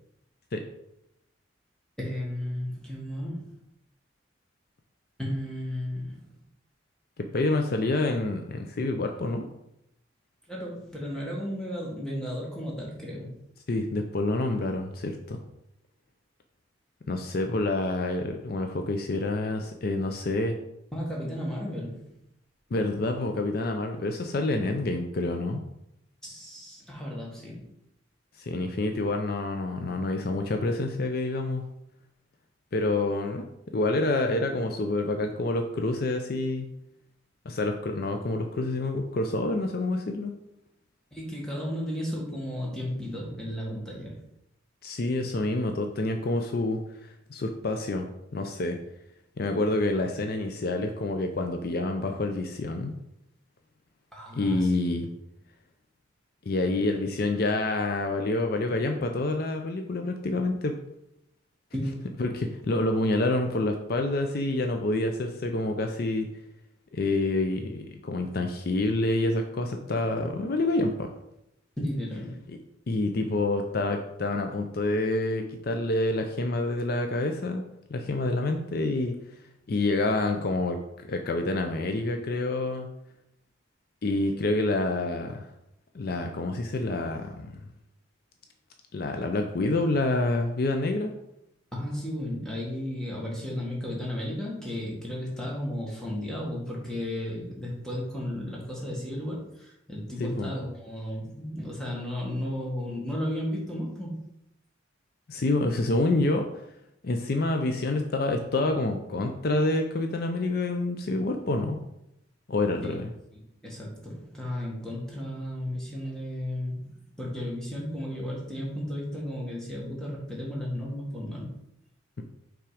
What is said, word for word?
Sí. Em, ¿qué más? Mm, Que Spider-Man salía en, en Civil War, po, ¿no? claro, pero no era un vega- vengador como tal, creo. Sí, después lo nombraron, ¿cierto? No sé, por la, el, bueno, el juego que hicieras, eh, no sé, Ah, Capitana Marvel. ¿verdad? Como Capitana Marvel, eso sale en Endgame, creo, ¿no? S- Ah, verdad, sí. Sí, en Infinity War no, no, no, no hizo mucha presencia, que digamos, pero ¿no? Igual era, era como súper bacán como los cruces así, o sea, los, cru- no como los cruces, sino como crossover, no sé cómo decirlo. Y que cada uno tenía su como tiempito en la pantalla. Sí, eso mismo, todos tenían como su, su espacio, no sé. Yo me acuerdo que la escena inicial es como que cuando pillaban bajo el Visión Ah, sí. y, y ahí el Visión ya valió, valió callampa toda la película prácticamente, porque lo, lo apuñalaron por la espalda así y ya no podía hacerse como casi eh, como intangible y esas cosas, estaba, valió callampa. Literal. Y, y tipo, estaba, estaban a punto de quitarle la gema de la cabeza, la gema de la mente, y, y llegaban como el, el Capitán América, creo, y creo que la, la, ¿cómo se dice? La, la, la Black Widow, la Viuda Negra. Ah, sí, bueno, ahí apareció también Capitán América, que creo que estaba como fondeado, po, porque después con las cosas de Civil War, el tipo Sí, pues. estaba como, o sea, no, no, no lo habían visto más, pues. Sí, o sea, según yo, encima Visión estaba, estaba como en contra de Capitán América en Civil War, po, ¿no? ¿O era al Sí, revés? sí, exacto. Estaba en contra Visión de... Porque Visión como que igual tenía un punto de vista como que decía, puta, respetemos las normas, por mano.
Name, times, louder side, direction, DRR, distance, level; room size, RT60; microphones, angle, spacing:
voice 1, 2.0-3.5 5.2-6.2 10.5-13.4 20.9-22.1 26.2-27.6 41.1-44.2 54.1-54.7 61.7-62.1 71.8-72.4 91.7-104.2 112.8-112.9 113.6-121.5, equal, 5° left, -4 dB, 1.6 m, -34 dB
voice 2, 7.2-9.5 13.7-15.4 17.1-20.5 22.7-25.6 28.4-31.6 32.7-33.4 33.7-36.7 37.5-40.3 44.8-48.1 48.3-48.8 49.4-52.9 54.3-55.1 56.5-60.7 62.2-66.3 66.9-71.1 72.5-72.6 72.9-77.6 77.9-79.1 79.7-82.9 84.0-85.5 85.9-87.6 88.9-91.1 100.2-100.5 105.3-106.6 107.0-111.8 112.5-113.1, left 2 dB, 50° left, 5 dB, 0.5 m, -27 dB
5.7 x 3.6 x 4.9 m, 0.82 s
head